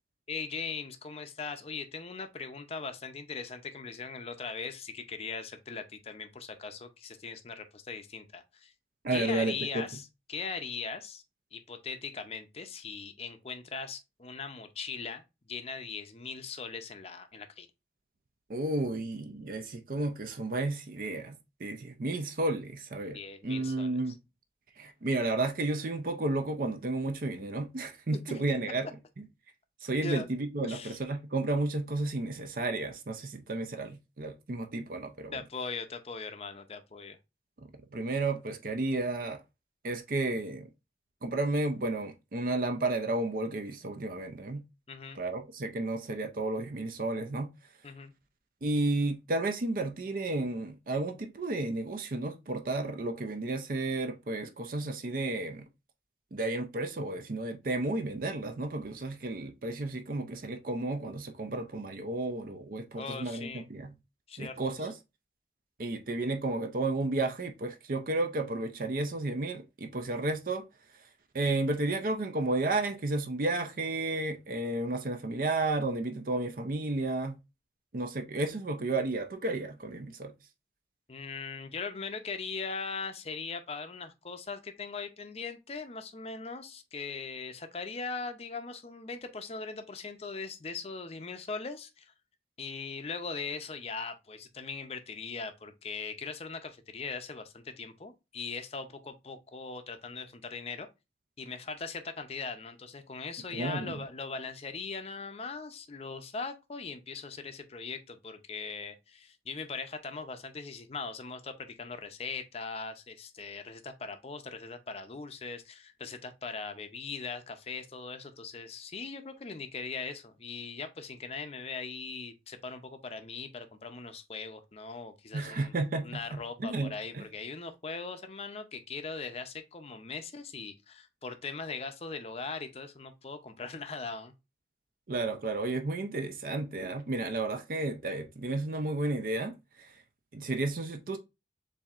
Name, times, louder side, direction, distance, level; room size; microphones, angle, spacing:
voice 1, 0.3-8.7 9.1-11.2 11.5-15.2 15.5-17.7 23.1-24.0 28.1-28.4 30.0-30.3 30.6-31.0 35.3-37.2 44.9-45.2 47.8-48.1 62.9-63.7 64.3-64.9 81.1-92.1 92.6-100.9 101.4-125.7 126.0-134.3, left 4 dB, 35° left, 0.5 m, -40 dB
voice 2, 9.0-9.8 18.5-23.2 23.4-24.2 24.8-28.9 29.8-35.4 37.9-39.4 39.8-40.7 41.2-44.6 45.2-47.5 48.6-55.6 56.3-63.9 64.4-64.9 65.8-70.6 71.3-77.4 77.9-80.3 103.5-104.0 125.3-126.1 126.3-127.2 135.1-139.9 140.3-141.2, right 2 dB, 50° right, 0.5 m, -32 dB
7.0 x 2.7 x 2.4 m
head